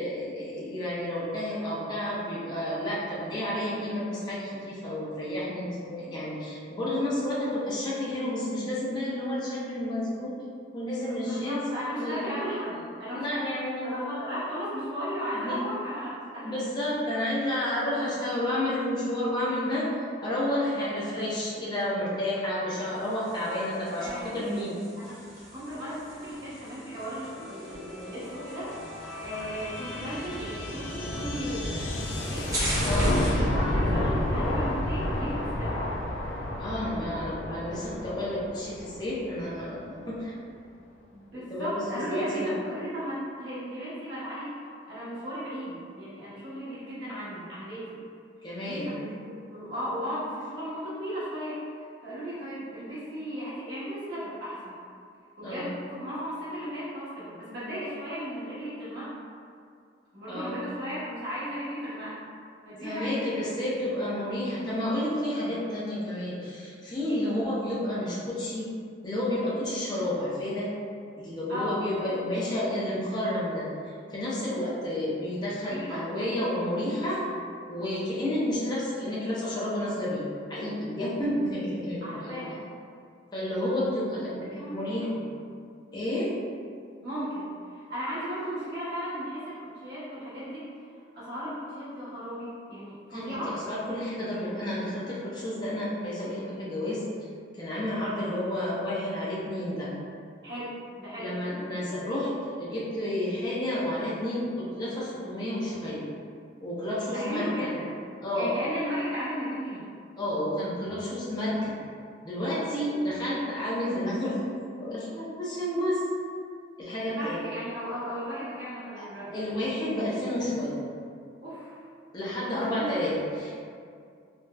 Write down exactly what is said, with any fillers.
يعني لو التهب أو تعب بيبقى لأ، طب ليه عليّا كده والبس حاجة خفيفة وتريحني وت يعني وبرضه في نفس الوقت هتبقى الشكل حلو، بس مش لازم بقى اللي هو الشكل المظبوط ولازم بالضبط، الجينز أنا مش لاقية والكعب ألحق، أنا مش لأ. يعني أنا خل رايحة أخلّص مشواري وعايزة ب أروّح أنا ألحق. بالضبط، أنا عايزة أروح أشتغل وأعمل المشوار وأعمل ده، أروّح refresh كده ومرتاحة، مش هاروّح تعبانة، طب عشان خاطر آآ مين؟ أنا كنت ملاحظة فيكِ بالذات كمان في حوار ال ال ال اللبس وكده، آآ كنت دايمًا يعني بُصّي في لو مثلًا هالبس زيت هالبس ده. آه، أنا ب بالبس الطبقة اللي بتشي في الزيت، أنا كنت بالضبط، بالبس قالوا لي الزيتي ده. اعمليها، قالوا لي طب ما ت أنتِ يا بنتي ما تعالي أنا مشواري بعيد، يعني أنا شغلي بعيد جدًا عن عن بيتي، ليه كمان! طب وآه وباقعد في الشغل مدة طويلة شوية، فقالوا لي طيب البسي هاتي اعملي slip أحسن، آه، وبجد معظم الصيف اللي فات آه slip بس باتضايق شوية من إن رجلي بتغمق، برضه آه. عريضة شوية فمش عايزة رجلي تغمق لي، فدي حاجة فاهماكِ، بس هي بتبقى مريحة. طب ما هاقول لِك في حاجات تانية كمان، في اللي إيه؟ هو بيبقى مش كوتشي، اللي هو بيبقى كوتشي شراب، عارفاه ده؟ اللي هو آه، بيبقى القماشة اللي مخرّم ده، في نفس الوقت بيدخّل مريح تهوية ومريحة، جدًا، وكأنِك مش لابسة كأنِك لابسة شراب ونازلة بيه، حقيقي بجد عارفاه، فاللي هو بتبقى ممكن. مريحة. إيه؟ ممكن. أنا عندي برضه مشكلة فعلًا من حيث الكوتشيات والحاجات دي، أسعار الكوتشيات يا خرابي! يعني لا انت فظيعة. اسعار كل حاجه ضربت. انا اللي دخلت في الشوز ده، انا عايزه اقول لك قبل الجواز كان عامل عرض اللي هو واحد عليه اتنين ده. حلو، ده حلو. لما نزل رحت جبت حاجه وعليها اتنين، كنت دافعه ستمية وشويه، وجلاب ده شوز حلو ماركه. جدًا. يعني اه. كأن الواحد عامل ميتين جنيه. اه، وكان جلاب شوز ماركه. دلوقتي دخلت عامل زي ما انا قلت عشان بص الحاجه دفعتِ ك بتاعتي يعني أو أو أو الواحد بكام مثلًا دلوقتي؟ الواحد بألفين وشويه أوف! لحد أربع كتير. تلاف.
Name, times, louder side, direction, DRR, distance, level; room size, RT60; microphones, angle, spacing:
voice 1, 0.0-10.4 10.7-11.6 12.0-12.4 12.7-13.9 15.3-15.6 16.4-24.8 32.8-33.2 36.6-40.3 41.5-42.5 48.4-48.9 55.4-55.7 60.3-60.6 62.8-68.7 69.0-70.7 71.2-73.7 74.1-77.2 77.7-82.4 83.3-85.3 85.9-86.3 93.1-97.0 97.5-99.9 101.2-106.1 106.6-107.7 108.2-108.7 110.2-111.7 112.2-114.4 114.8-116.0 116.8-117.4 119.0-119.1 119.3-120.8 122.1-123.5, left 1 dB, 20° left, -8 dB, 0.6 m, -31 dB
voice 2, 11.0-13.4 13.8-16.6 24.0-24.6 25.0-25.2 25.5-28.7 29.2-31.7 32.3-32.6 33.3-35.9 37.5-37.6 41.1-47.9 48.6-49.1 49.5-54.7 55.4-59.1 60.1-62.1 62.6-63.4 67.1-67.3 71.5-71.8 75.6-76.0 79.5-79.6 82.0-82.6 84.5-85.1 87.0-87.5 87.7-90.7 91.1-93.5 100.4-101.3 107.1-107.9 108.3-109.8 117.1-119.3 121.4-121.8 122.4-122.9, equal, 60° right, -10 dB, 0.9 m, -35 dB
sound 1, 22.8-33.5, right 1 dB, 20° right, 0.8 m, -40 dB
sound 2, 26.5-40.0, left 1 dB, 80° left, 0.4 m, -31 dB
3.9 x 2.2 x 2.2 m, 2.3 s
head